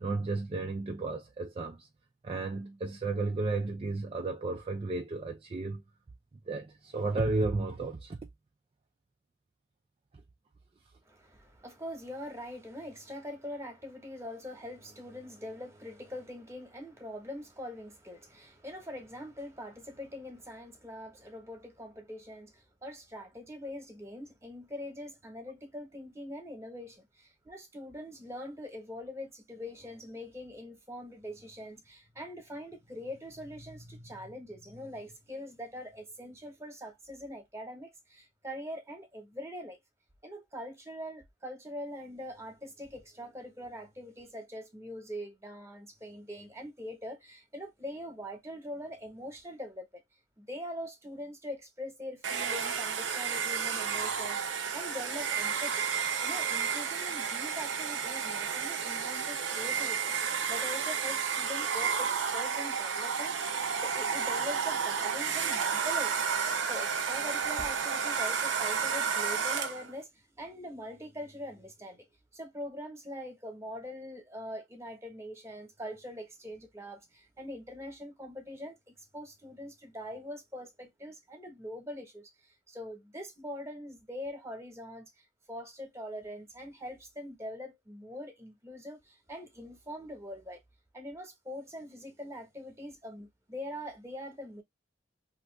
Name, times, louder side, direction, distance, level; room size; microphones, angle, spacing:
voice 1, 0.0-1.9 2.2-5.8 6.5-8.2, right 3 dB, 30° right, 0.4 m, -33 dB
voice 2, 11.1-39.8 40.2-50.0 50.4-55.9 56.2-60.0 60.5-66.1 66.6-72.0 72.3-82.3 82.7-85.1 85.5-90.6 90.9-94.6, equal, 15° right, 1.1 m, -43 dB
Domestic sounds home sounds, 52.2-69.9, right 6 dB, 80° right, 0.6 m, -31 dB
2.8 x 2.5 x 3.3 m
head